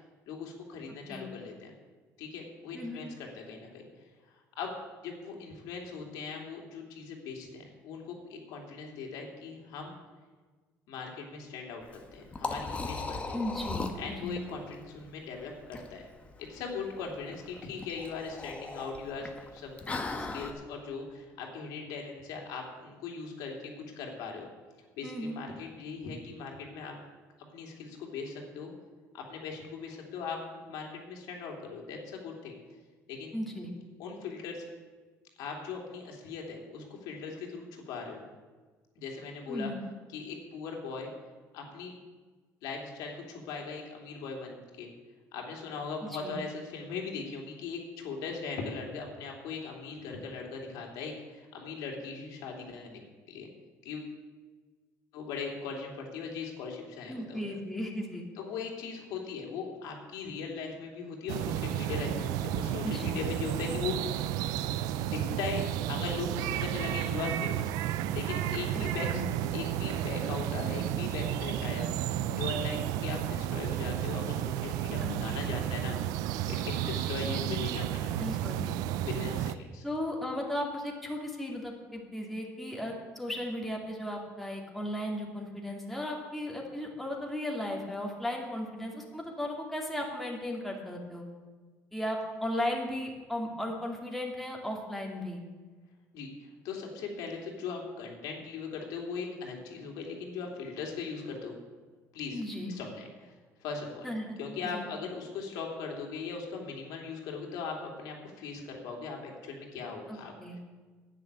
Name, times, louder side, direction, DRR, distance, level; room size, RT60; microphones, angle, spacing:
voice 1, 0.3-1.7 2.2-4.7 5.0-9.9 10.9-13.4 14.0-16.1 16.4-23.7 24.0-24.5 24.9-27.0 27.4-28.7 29.1-32.6 33.1-33.4 34.0-34.7 35.4-38.2 38.9-39.7 40.1-41.1 41.5-41.9 42.6-44.9 45.3-53.0 53.3-53.5 53.8-54.1 55.1-57.4 58.3-64.4 65.0-67.7 68.1-69.2 69.5-71.9 72.3-76.0 76.5-78.1 79.0-79.8 96.1-101.6 102.1-102.4 102.7-104.1 104.4-110.6, left 5 dB, 80° left, 1 dB, 3.1 m, -39 dB
Liquid, 11.8-20.5, left 3 dB, 20° left, 1.5 m, -39 dB
voice 2, 13.3-14.4 25.0-25.3 33.3-33.7 39.5-39.8 46.2-46.3 57.1-58.3 62.8-63.1 68.7-69.2 75.0-75.4 77.3-77.5 78.2-78.7 79.8-91.3 91.9-95.4 102.3-102.7 104.0-104.3 104.6-104.9 110.4-110.6, left 1 dB, ahead, -1 dB, 2.5 m, -36 dB
sound 1, 61.3-79.6, right 11 dB, 80° right, 0.6 m, -32 dB
10.5 x 9.1 x 8.2 m, 1.4 s
cardioid pair, 110°, 6 cm